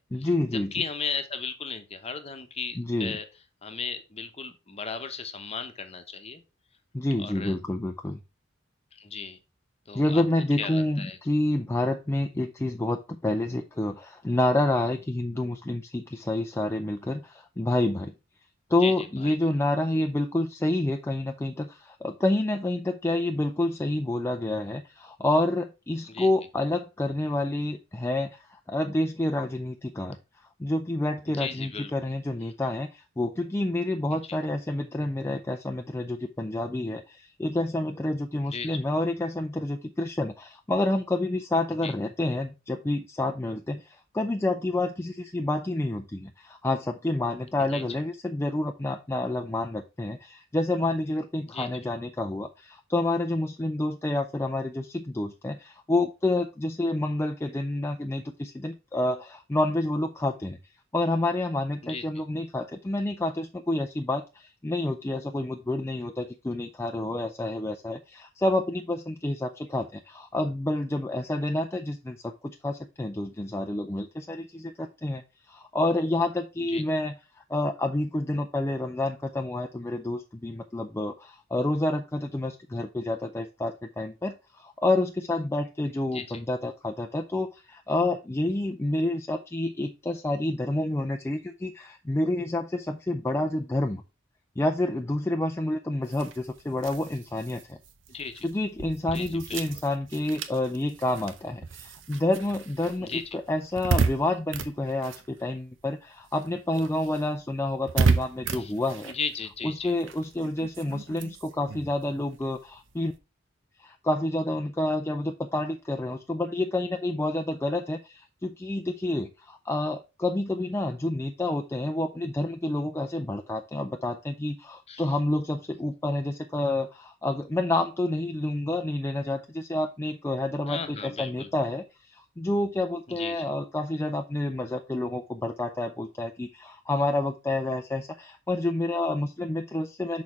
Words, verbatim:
जी, जी, जबकि जी। हमें ऐसा बिल्कुल नहीं किया, हर धर्म की जी। अ, हमें बिल्कुल बराबर से सम्मान करना चाहिए जी, जी, और बिल्कुल, बिल्कुल। जी, तो जी, अगर मैं आपको क्या देखूँ लगता है? कि भारत में एक चीज़ बहुत पहले से एक नारा रहा है कि हिंदू, मुस्लिम, सिख, ईसाई सारे मिलकर भाई-भाई। तो जी, जी, ये जो भाई-भाई। नारा है ये बिल्कुल सही है कहीं न कहीं तक अ, कहीं न कहीं तक क्या ये बिल्कुल सही बोला गया है और जी, इसको जी। अलग करने वाले हैं अ, देश के राजनीतिकार, जो कि बैठ के जी, जी, राजनीति कर रहे बिल्कुल। हैं, जो नेता हैं वो। क्योंकि मेरे बहुत जी। सारे ऐसे मित्र हैं, मेरा एक ऐसा मित्र है जो कि पंजाबी है, एक ऐसा मित्र है जो कि जी, जी। मुस्लिम है और एक ऐसा मित्र है जो कि क्रिश्चियन है। मगर हम कभी भी साथ अगर जी। रहते हैं, जब भी साथ में मिलते हैं, कभी जातिवाद किसी चीज़ की बात ही नहीं होती है। हाँ, सबकी मान्यता जी, जी। अलग-अलग है, सब ज़रूर अपना-अपना अलग मान रखते हैं। जैसे मान लीजिए अगर कहीं जी, जी। खाने-जाने का हुआ, तो हमारे जो मुस्लिम दोस्त हैं या फिर हमारे जो सिख दोस्त हैं, वो क जैसे मंगल के दिन ना नहीं तो किसी दिन अ, नॉन-वेज वो लोग खाते हैं। और हमारे यहाँ मान्यता है जी, कि हम जी। लोग नहीं खाते, तो मैं नहीं खाता, उसमें कोई ऐसी बात नहीं होती है, ऐसा कोई मुठभेड़ नहीं होता कि क्यों नहीं खा रहे हो, ऐसा है, वैसा है। सब अपनी पसंद के हिसाब से खाते हैं। अब बल जब ऐसा दिन आता है जिस दिन सब कुछ खा सकते हैं, तो उस दिन सारे लोग मिलके सारी चीज़ें करते हैं। और यहाँ तक कि जी। मैं अ, अभी कुछ दिनों पहले रमज़ान खत्म हुआ है, तो मेरे दोस्त भी मतलब अ, रोज़ा रखा था, तो मैं उसके घर पे जाता था इफ्तार के टाइम पर और उसके साथ बैठ के जो जी, जी। बनता था, खाता था। तो अ, यही मेरे हिसाब से ये एकता सारी धर्मों में होना चाहिए क्योंकि मेरे हिसाब से सबसे बड़ा जो धर्म या फिर दूसरी भाषा में बोले तो मज़हब जो सबसे बड़ा वो इंसानियत है। जी, जी। क्योंकि एक इंसान जी, ही जी, दूसरे बिल्कुल। इंसान के अ, लिए काम आता है। धर्म धर्म जी, एक जी। ऐसा विवाद बन चुका है आज के टाइम पर, आपने पहलगाँव वाला सुना होगा, पहलगाम में जो हुआ है, जी, जी, जी, जी। उसके उसकी वजह से मुस्लिम्स को काफ़ी ज़्यादा लोग पी काफ़ी ज़्यादा उनका क्या बोलते हैं प्रताड़ित कर रहे हैं उसको बट ये कहीं न कहीं बहुत ज़्यादा गलत है क्योंकि देखिए अ, कभी-कभी ना जो नेता होते हैं वो अपने धर्म के लोगों को ऐसे भड़काते हैं और बताते हैं कि तो हम लोग सबसे ऊपर हैं जैसे क अग मैं नाम तो नहीं लूँगा, नहीं लेना चाहता जैसे आपने एक हैदराबाद हाँ, का एक हाँ, ऐसा बिल्कुल। नेता है, जो क्या बोलते जी, हैं जी। अ, काफ़ी ज़्यादा अपने मज़हब के लोगों को भड़काता है, बोलता है कि हमारा वक़्त आएगा ऐसा-ऐसा और जो मेरा मुस्लिम मित्र है उससे मैं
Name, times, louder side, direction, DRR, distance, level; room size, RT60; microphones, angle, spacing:
voice 1, 0.1-0.7 2.7-3.2 6.9-8.2 9.9-18.1 18.7-30.2 30.6-60.6 60.9-75.2 75.5-77.2 77.5-94.0 94.6-97.8 98.4-109.1 109.6-113.1 113.8-140.2, left 2 dB, 15° left, 4 dB, 0.4 m, -28 dB
voice 2, 0.7-3.2 3.6-6.4 7.2-7.5 9.0-9.4 9.9-10.2 10.6-11.2 18.8-19.4 26.1-26.3 31.4-31.9 38.5-38.8 41.8-41.9 47.7-47.8 51.5-51.7 61.8-62.0 76.7-76.8 86.1-86.2 98.1-98.5 99.1-99.6 103.0-103.2 108.5-108.7 109.1-109.9 124.9-125.0 130.7-131.5 133.1-133.4, left 5 dB, 30° left, 8 dB, 0.9 m, -35 dB
sound 1, 96.0-105.9 106.2-113.2, right 4 dB, 65° right, 0.8 m, -33 dB
6.3 x 4.2 x 4.7 m, 0.29 s
head